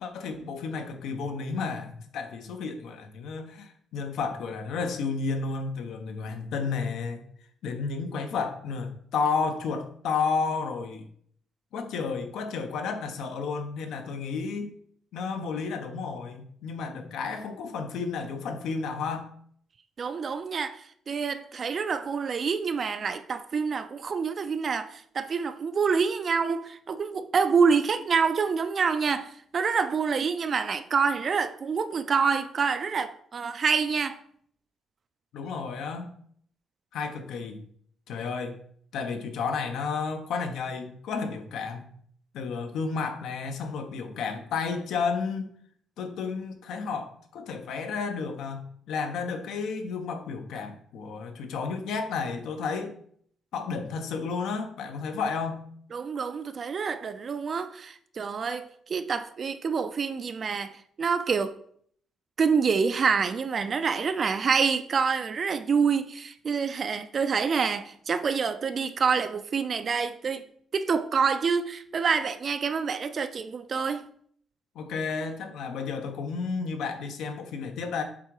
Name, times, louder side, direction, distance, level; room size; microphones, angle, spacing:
voice 1, 0.0-7.2 7.6-11.0 11.7-14.7 15.1-19.3 35.3-36.1 36.9-37.7 38.1-38.6 38.9-41.9 42.3-45.5 46.0-53.0 53.5-55.6 74.7-78.0, left 5 dB, 75° left, 1.0 m, -32 dB
voice 2, 20.0-34.2 55.9-61.6 62.4-70.4 70.7-74.1, right 5 dB, 35° right, 0.4 m, -27 dB
7.5 x 3.8 x 4.7 m
cardioid pair, 160°, 0 cm